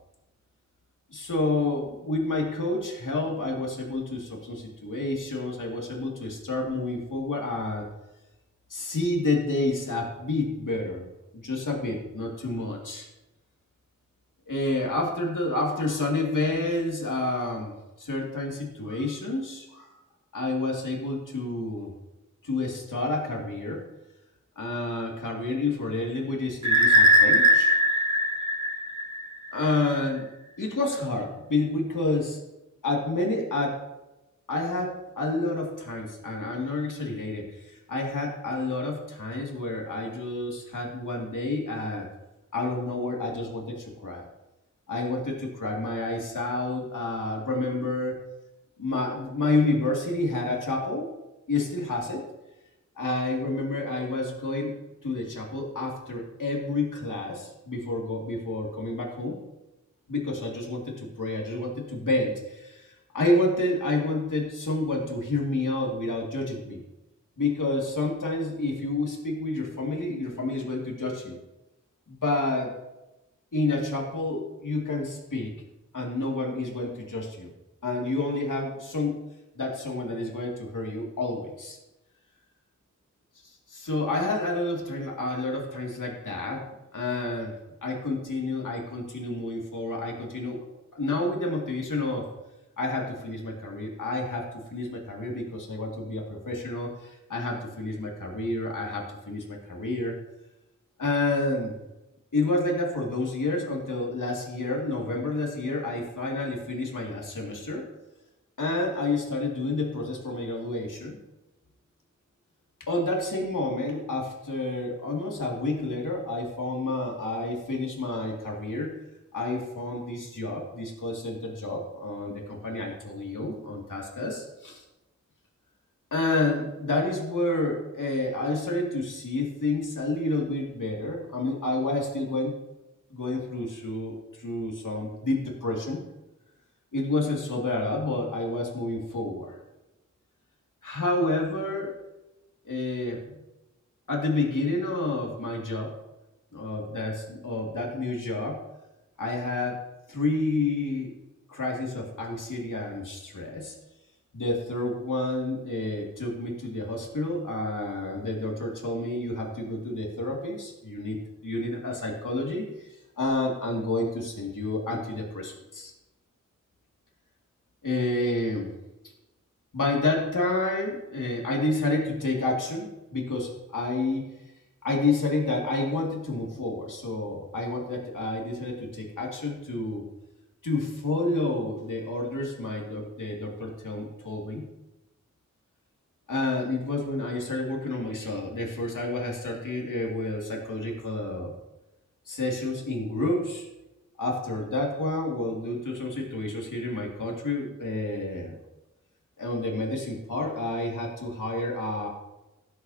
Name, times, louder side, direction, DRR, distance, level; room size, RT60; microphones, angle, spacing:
voice 1, 1.1-7.9 8.7-11.1 11.3-13.1 14.5-19.9 20.3-21.9 22.4-23.8 24.6-27.7 29.5-30.3 30.6-32.4 32.8-33.8 34.5-42.1 42.5-44.2 44.9-48.2 48.8-51.1 51.5-52.2 53.0-54.7 55.0-59.4 60.1-66.8 67.4-71.4 72.1-72.7 73.5-75.5 75.9-77.5 77.8-79.2 79.6-81.8 83.7-87.5 87.8-90.6 90.9-92.3 92.8-100.1 101.0-101.7 102.3-107.8 108.6-111.2 112.8-118.9 119.3-124.8 126.1-132.5 133.1-134.1 134.4-136.0 136.9-139.6 140.8-141.9 142.6-143.3 144.1-145.9 146.5-148.6 149.2-149.8 150.1-151.1 151.5-153.8 154.3-162.6 163.2-165.9 167.8-168.7 169.7-174.2 174.8-180.0 180.6-184.6 186.3-191.5 192.3-193.7 194.2-198.5 199.4-202.1, left 2 dB, 80° left, -1 dB, 2.3 m, -29 dB
sound 1, 26.6-29.5, equal, 65° right, 2.0 m, -20 dB
16.5 x 7.9 x 2.8 m, 0.99 s
wide cardioid pair, 65°, 31 cm